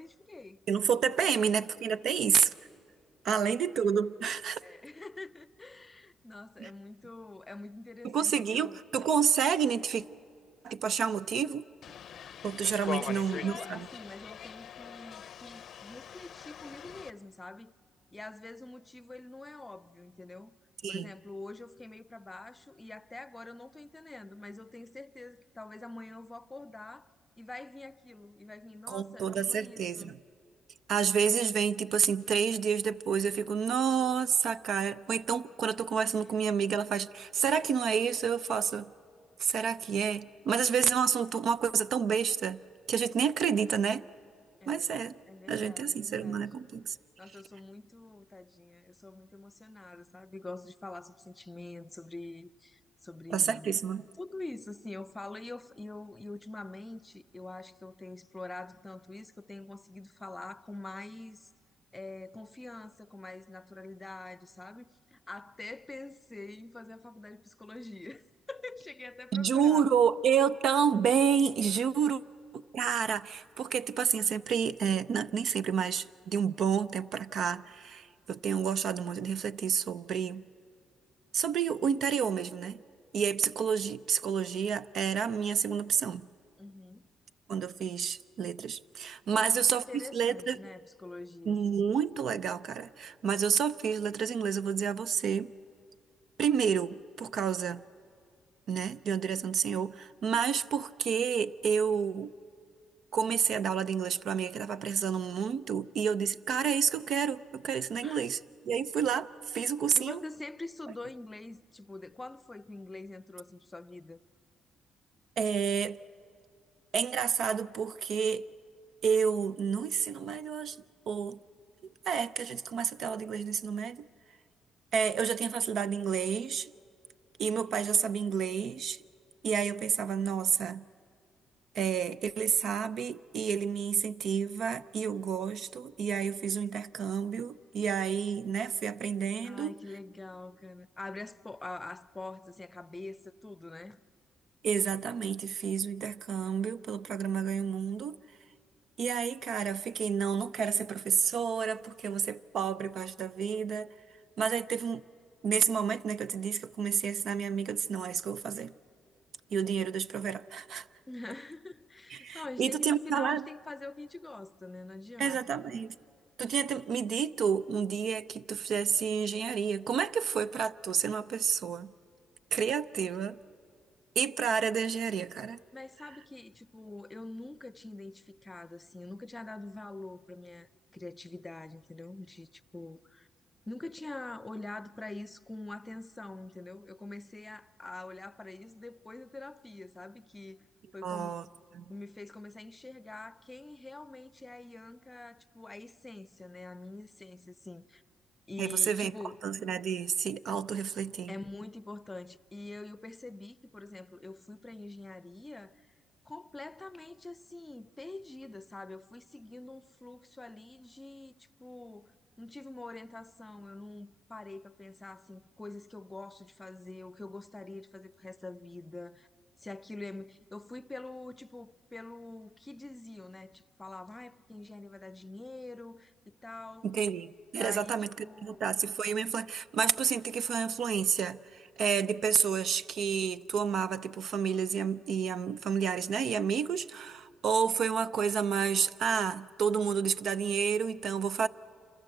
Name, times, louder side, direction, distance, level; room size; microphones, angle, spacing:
voice 1, 0.0-0.6 1.2-1.5 3.3-3.5 4.6-8.8 12.8-17.7 18.1-20.5 20.9-27.1 27.4-30.2 44.6-44.9 45.3-46.6 47.2-53.7 54.2-61.5 61.9-69.9 86.6-87.1 89.3-91.6 108.0-108.2 109.9-114.2 139.4-144.0 161.1-165.3 175.7-183.3 183.7-190.6 190.9-191.4 191.9-198.0 198.5-199.4 201.3-205.7 206.3-219.3 219.6-226.9 227.6-228.6, left 2 dB, 20° left, 0.6 m, -45 dB
voice 2, 0.7-2.5 3.2-4.6 6.6-6.7 8.1-10.0 10.6-11.6 12.4-13.9 20.8-21.1 28.9-30.2 30.9-38.9 39.4-42.6 42.9-44.0 44.7-45.2 45.5-47.0 53.3-54.1 69.3-72.2 72.5-80.5 81.3-82.8 83.1-86.3 87.5-90.6 91.5-95.5 96.4-97.8 98.7-102.3 103.1-108.4 108.7-110.2 115.4-116.0 116.9-118.5 119.0-120.8 121.1-121.4 122.1-124.1 124.9-126.7 127.4-129.0 129.4-130.8 131.7-139.7 144.6-148.2 149.0-153.9 154.4-155.0 155.4-158.7 159.5-160.8 162.1-163.5 165.2-165.9 166.4-171.9 172.5-173.4 174.2-175.6 191.0-191.4 191.7-191.8 198.6-199.1 199.4-201.3 226.8-227.3 227.5-241.5, right 7 dB, 65° right, 0.6 m, -30 dB
sound 1, 11.8-17.1, left 9 dB, 65° left, 0.6 m, -42 dB
28.0 x 25.5 x 7.8 m
cardioid pair, 90°, 0 cm